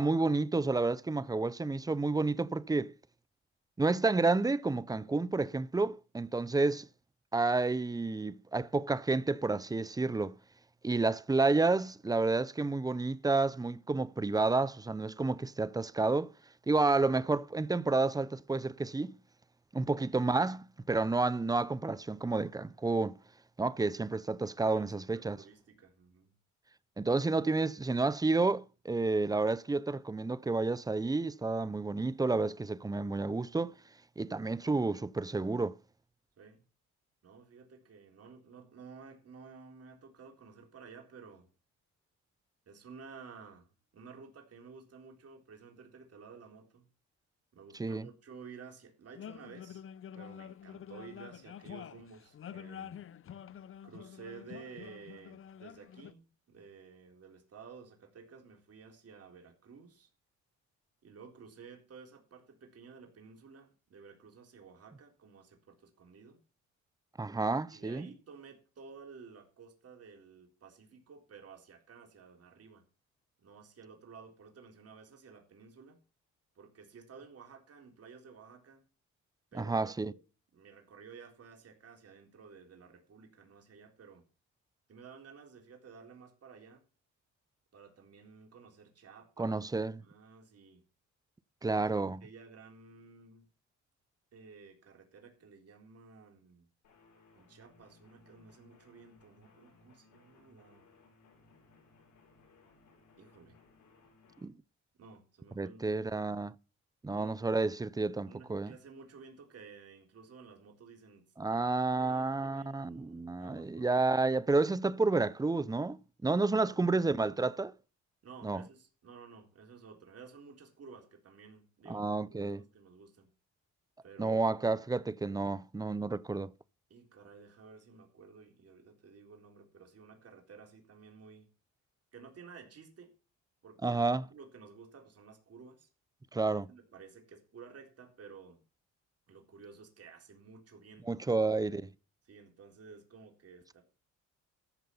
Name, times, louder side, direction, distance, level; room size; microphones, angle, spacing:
voice 1, 0.0-2.9 3.8-6.9 7.3-10.4 10.8-16.3 16.7-19.2 19.7-23.2 23.6-25.4 27.0-33.7 34.2-35.8 47.8-48.1 67.2-68.1 79.6-80.1 89.4-90.0 91.6-92.2 104.4-104.5 105.6-106.5 107.0-108.7 111.4-117.7 118.4-118.6 121.9-122.6 124.2-126.5 133.8-134.2 136.3-136.7 141.1-141.9, right 3 dB, 10° right, 0.6 m, -30 dB
voice 2, 24.7-26.3 36.4-36.6 37.2-41.5 42.7-43.7 43.9-46.9 47.5-49.8 50.1-52.9 53.8-60.1 61.0-66.4 67.7-72.8 73.4-76.0 76.6-78.8 79.5-80.2 80.5-84.2 84.9-86.8 87.7-90.8 91.6-93.5 94.3-96.7 97.4-100.9 103.2-103.6 105.0-106.4 107.1-107.4 108.3-114.1 116.5-117.1 118.2-123.3 124.0-124.9 126.9-131.5 132.1-133.1 133.6-135.9 136.5-138.6 139.3-141.2 142.2-143.8, right 5 dB, 50° right, 3.8 m, -53 dB
sound 1, 49.1-56.1, left 9 dB, 45° left, 0.6 m, -48 dB
sound 2, 96.8-104.5, left 3 dB, 70° left, 7.0 m, -63 dB
14.0 x 5.3 x 7.0 m
cardioid pair, 90°, 30 cm